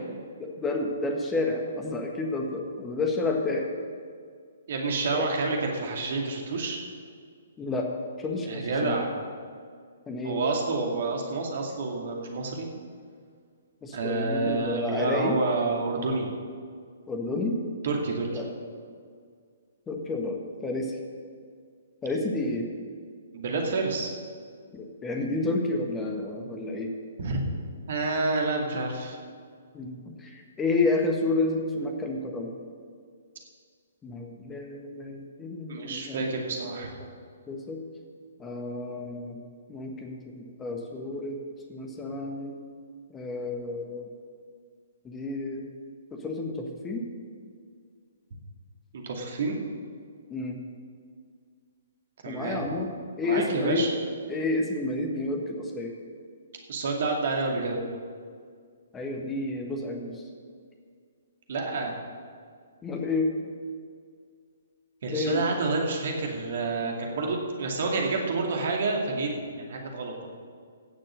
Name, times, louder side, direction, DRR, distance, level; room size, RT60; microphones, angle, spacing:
voice 1, 0.4-3.7 5.1-5.3 7.6-7.9 8.2-9.0 10.1-10.4 13.8-15.4 17.1-17.6 18.3-18.5 19.9-21.0 22.0-22.7 24.7-26.9 28.7-28.8 29.7-32.5 34.0-36.5 37.5-37.8 38.4-39.4 39.7-41.4 41.7-42.5 43.1-44.1 45.0-45.7 46.1-47.0 50.3-50.6 52.2-53.8 54.3-55.9 58.9-60.2 62.8-63.3 65.1-65.4, left 2 dB, 15° left, 2 dB, 1.5 m, -30 dB
voice 2, 4.7-6.8 8.5-9.1 10.2-12.7 13.9-16.3 17.8-18.4 23.3-24.1 27.2-27.4 27.9-29.2 35.7-36.9 48.9-49.6 52.2-52.6 53.2-53.9 56.7-57.8 61.5-62.0 65.0-70.3, right 3 dB, 50° right, 1 dB, 2.4 m, -29 dB
16.0 x 7.6 x 6.5 m, 2.1 s
figure-of-eight pair, 125°, 0 cm